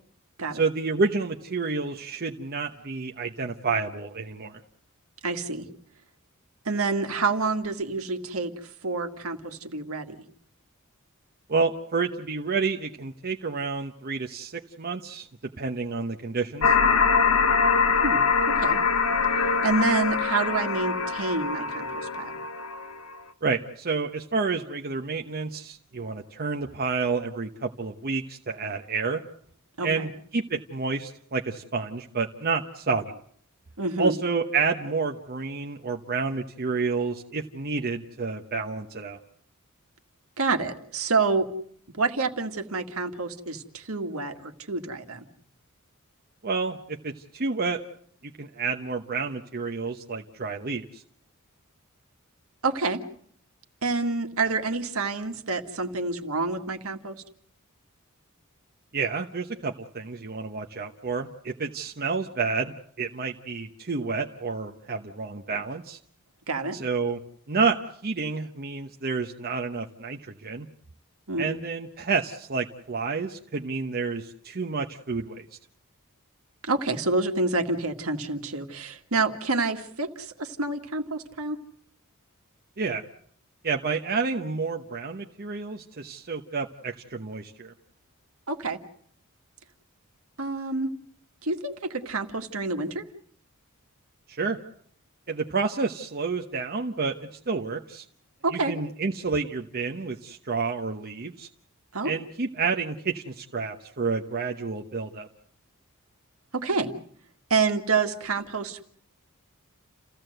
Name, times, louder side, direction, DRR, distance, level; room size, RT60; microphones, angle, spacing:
voice 1, 0.5-4.6 11.5-15.3 15.6-16.7 23.4-29.2 29.8-33.2 34.0-39.2 46.4-47.8 48.2-51.0 58.9-66.0 66.7-67.2 67.5-67.8 68.0-70.7 71.4-75.4 82.8-83.0 83.6-87.7 94.3-94.6 95.3-98.0 98.5-101.5 102.0-105.3, right 4 dB, 45° right, 3 dB, 1.0 m, -29 dB
voice 2, 5.2-5.7 6.7-8.5 8.8-10.2 18.0-18.2 18.6-18.8 19.6-22.4 29.8-30.1 33.8-34.2 40.4-41.5 41.9-45.3 52.6-53.0 53.8-57.2 66.5-66.8 71.3-71.6 76.6-81.6 88.5-88.8 90.4-90.9 91.4-93.0 98.4-98.7 101.9-102.1 106.5-106.9 107.5-108.8, right 3 dB, 70° right, 6 dB, 1.9 m, -28 dB
sound 1, 16.6-23.1, left 5 dB, 85° left, 1.4 m, -23 dB
29.5 x 15.5 x 7.9 m, 0.63 s
head